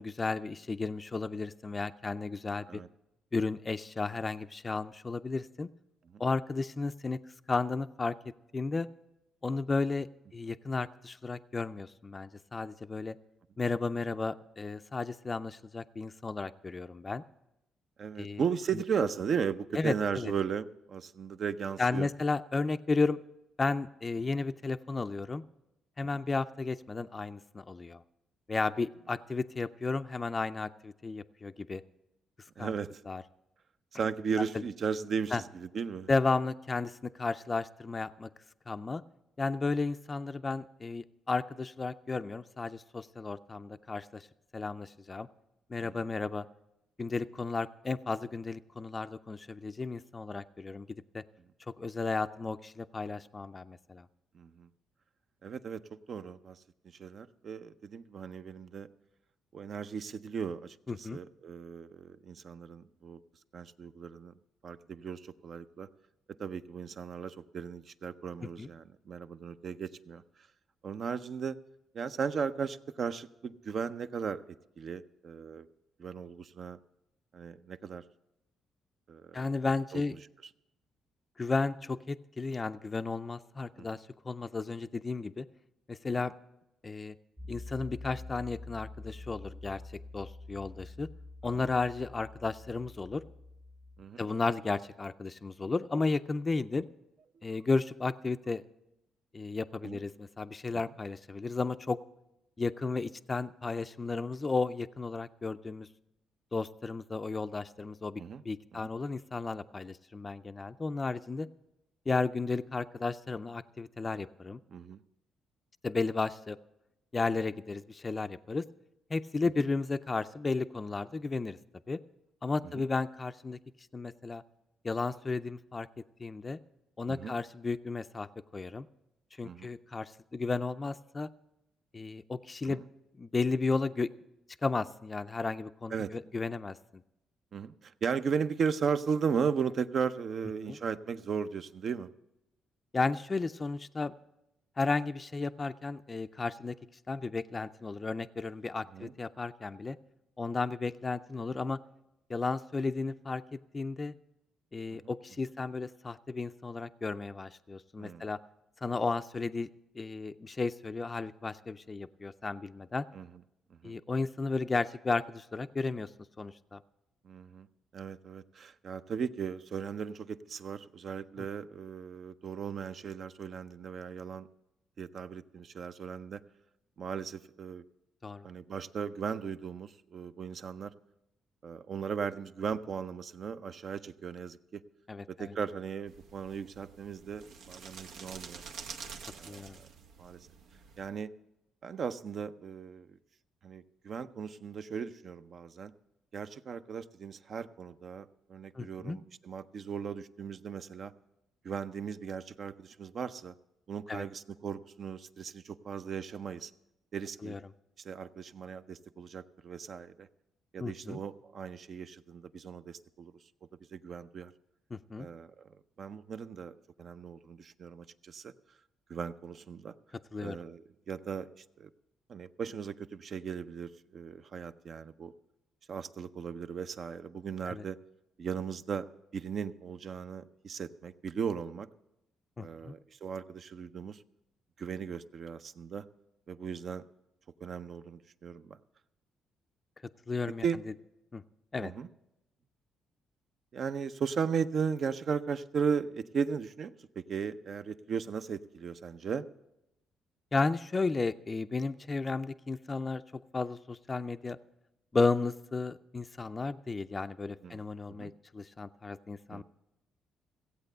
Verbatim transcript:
güzel bir işe girmiş olabilirsin veya kendine güzel bir Evet. ürün, eşya, herhangi bir şey almış olabilirsin. Hı hı. O arkadaşının seni kıskandığını fark ettiğinde onu, böyle, iii, yakın arkadaş olarak görmüyorsun bence. Sadece, böyle, Hı hı. merhaba, merhaba, eee, sadece selamlaşılacak bir insan olarak görüyorum ben. Evet. Eee, Bu hani hissediliyor aslında değil mi? Bu kötü Evet, enerji, evet. böyle, aslında direkt Yani, yansıyor. mesela örnek veriyorum, ben, eee, yeni bir telefon alıyorum, hemen bir hafta geçmeden aynısını alıyor veya bir aktivite yapıyorum, hemen aynı aktiviteyi yapıyor gibi Evet. kıskançlıklar. Sanki bir yarış Heh, içerisindeymişiz gibi değil mi? devamlı kendisini karşılaştırma yapma, kıskanma. Yani, böyle insanları ben, eee, arkadaş olarak görmüyorum. Sadece sosyal ortamda karşılaşıp selamlaşacağım, merhaba, merhaba, gündelik konular, en fazla gündelik konularda konuşabileceğim insan olarak görüyorum. Gidip de Hı hı. çok özel hayatımı o kişiyle paylaşmam ben mesela. Hı hı. Evet, evet, çok doğru bahsettiğin şeyler ve dediğim gibi, hani, benim de bu enerji hissediliyor Hı hı. açıkçası. Eee, insanların bu kıskanç duygularını fark edebiliyoruz çok kolaylıkla ve tabii ki bu insanlarla çok derin ilişkiler Hı kuramıyoruz hı. yani. Merhabadan öteye geçmiyor. Onun haricinde, yani, sence arkadaşlıkta karşılıklı güven ne kadar etkili? Eee, güven olgusuna, hani, ne kadar, eee, Yani, etkili olduğunu bence düşünüyorsun? güven çok etkili. Yani, güven olmazsa Hı hı. arkadaşlık olmaz. Az önce dediğim gibi mesela, eee, insanın birkaç tane yakın arkadaşı olur, gerçek dostu, yoldaşı. Onlar harici arkadaşlarımız olur. Hı hı. Tabii bunlar da gerçek arkadaşımız olur ama yakın değildir. Eee, görüşüp aktivite, eee, Hı hı. yapabiliriz. Mesela bir Hı şeyler hı. paylaşabiliriz ama çok yakın ve içten paylaşımlarımızı o yakın olarak gördüğümüz dostlarımızla, o yoldaşlarımızla, o Hı bir hı. bir iki Hı hı. tane olan insanlarla paylaşırım ben genelde. Onun haricinde diğer gündelik arkadaşlarımla aktiviteler yaparım. Hı hı. İşte, belli başlı yerlere gideriz, bir şeyler yaparız. Hepsiyle birbirimize karşı belli konularda güveniriz tabii. Ama Hı hı. tabii ben karşımdaki kişinin mesela yalan söylediğimi fark ettiğimde Hı ona hı. karşı büyük bir mesafe koyarım. Hı hı. Çünkü karşılıklı güven olmazsa, iii, o kişiyle belli bir yola gö çıkamazsın, yani, herhangi bir konuda güve Evet. güvenemezsin. Hı hı. Yani, güvenin bir kere sarsıldı mı bunu tekrar, Hı eee, hı. inşa etmek zor diyorsun, değil mi? Yani, şöyle, sonuçta herhangi bir şey yaparken, eee, karşındaki kişiden bir beklentin olur. Örnek veriyorum, bir Hı hı. aktivite yaparken bile ondan bir beklentin olur ama yalan söylediğini fark ettiğinde, Hı eee, hı. o Hı kişiyi hı. sen, böyle, sahte bir insan olarak görmeye başlıyorsun. Hımm. Mesela sana o an söylediği, eee, bir şey söylüyor, hâlbuki başka bir şey yapıyor sen bilmeden. Hı hı. Hı hı. İii, o insanı, böyle, gerçek bir arkadaş olarak göremiyorsun sonuçta. Hı hı. Evet, evet. Ya, tabii ki söylemlerin çok etkisi var. Özellikle, Hı hı. eee, doğru olmayan şeyler söylendiğinde veya yalan diye tabir ettiğimiz şeyler söylendiğinde maalesef, eee, Doğru. hani, başta güven duyduğumuz, ııı, bu insanlar, eee, onlara verdiğimiz güven puanlamasını aşağıya çekiyor ne yazık ki Evet, ve evet. tekrar, hani, bu puanı yükseltmemiz de bazen mümkün olmuyor, eee, Katılıyorum. maalesef. Yani, ben de aslında, eee, ş hani, güven konusunda şöyle düşünüyorum bazen. Gerçek arkadaş dediğimiz her konuda, örnek Hı hı. veriyorum, işte, maddi zorluğa düştüğümüzde mesela güvendiğimiz bir gerçek arkadaşımız varsa bunun Evet, kaygısını, korkusunu, stresini çok fazla yaşamayız. Deriz ki, katılıyorum. işte, "Arkadaşım bana destek olacaktır." vesaire ya Hı da, işte, hı. o aynı şeyi yaşadığında biz ona destek oluruz. O da bize güven duyar. Hı hı. Eee, ben bunların da çok önemli olduğunu düşünüyorum açıkçası güven konusunda. Katılıyorum. Eee, ya da, işte, hani, başımıza kötü bir şey gelebilir, eee, hayat yani bu. İşte, hastalık olabilir vesaire. Evet. Bugünlerde yanımızda birinin olacağını hissetmek, biliyor olmak, Hı hı. eee, işte, o arkadaşa duyduğumuz güveni gösteriyor aslında ve bu yüzden çok önemli olduğunu düşünüyorum ben. Katılıyorum, yani, Peki. de Hıh. Hı Evet. hı. Yani, sosyal medyanın gerçek arkadaşlıkları etkilediğini düşünüyor musun peki? Eğer etkiliyorsa nasıl etkiliyor sence? Yani, şöyle, eee, benim çevremdeki insanlar çok fazla sosyal medya bağımlısı insanlar değil. Yani, böyle Hı. fenomen Hı hı. olmaya çalışan tarzda insan Hı.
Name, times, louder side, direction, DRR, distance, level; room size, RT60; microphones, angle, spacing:
voice 1, 0.0-2.8 3.3-5.7 6.2-7.2 7.5-8.2 8.5-8.9 9.4-10.1 10.3-13.2 13.6-17.2 18.2-18.4 18.7-18.8 19.7-20.3 21.8-23.2 23.6-25.4 26.0-28.0 28.5-31.8 32.6-32.7 33.1-33.2 35.3-35.4 36.1-38.3 38.7-39.0 39.4-44.3 44.5-45.3 45.7-46.5 47.0-50.9 51.1-51.2 51.8-54.1 60.9-61.2 68.4-68.7 79.3-80.1 81.4-85.5 85.9-86.3 86.8-87.2 87.5-89.8 90.1-91.1 91.4-93.2 94.2-96.9 97.4-98.6 99.3-102.0 102.6-105.9 106.5-111.5 112.1-114.6 115.8-116.6 117.1-118.6 119.1-121.6 121.9-122.0 122.4-123.6 123.9-124.4 124.8-125.9 126.2-126.6 127.0-128.9 129.4-131.3 131.9-132.8 133.2-134.1 134.6-136.8 140.7-140.8 142.9-144.1 144.8-146.8 147.1-150.0 150.4-151.8 152.3-154.1 154.7-158.4 158.8-159.7 159.9-163.1 163.8-166.1 166.4-166.8 171.4-171.5 178.2-178.4 185.1-185.5 189.5-189.8 198.7-199.2 204.1-204.3 207.4-207.6 210.8-211.2 214.9-215.3 220.3-220.6 227.7-227.8 232.6-232.9 240.3-240.6 241.3-241.4 241.7-241.9 250.5-254.6 255.1-259.6, left 3 dB, 30° left, 10 dB, 0.4 m, -33 dB
voice 2, 18.0-22.1 32.6-32.9 33.9-36.1 45.8-46.0 54.3-54.7 55.4-56.6 57.0-58.9 59.5-63.2 63.5-64.3 64.6-65.9 66.4-70.2 70.8-71.6 71.9-75.7 76.0-76.8 77.3-78.0 79.1-79.4 79.9-80.0 83.8-83.9 94.0-94.2 99.8-100.0 108.2-108.4 108.7-108.8 114.7-115.0 127.1-127.3 129.4-129.7 132.6-132.8 135.9-136.1 137.5-142.1 148.9-149.1 154.9-155.0 158.0-158.2 163.1-163.3 163.7-163.9 167.2-167.7 167.9-174.5 175.0-176.4 177.0-177.8 178.4-180.9 181.6-184.8 185.4-188.6 189.3-189.9 190.2-190.4 191.0-191.3 191.8-193.2 193.6-195.9 196.3-201.1 201.6-203.5 203.9-206.7 207.1-207.6 208.0-210.3 210.7-213.3 213.9-214.5 215.2-215.7 216.0-218.5 219.1-219.9 220.4-221.5 221.8-221.9 222.3-225.3 225.9-228.0 228.4-229.1 229.3-231.9 232.6-234.2 234.8-236.0 236.5-237.0 237.6-238.8 240.6-240.8 241.8-242.1 243.7-249.5 257.6-257.8 258.1-258.3 259.5-259.6, right 6 dB, 55° right, 12 dB, 0.5 m, -36 dB
sound 1, 87.4-94.0, left 2 dB, 15° right, 0.9 m, -47 dB
sound 2, 186.1-191.1, right 5 dB, 90° right, 0.8 m, -48 dB
15.5 x 8.2 x 6.6 m, 0.89 s
cardioid pair, 90°, 0 cm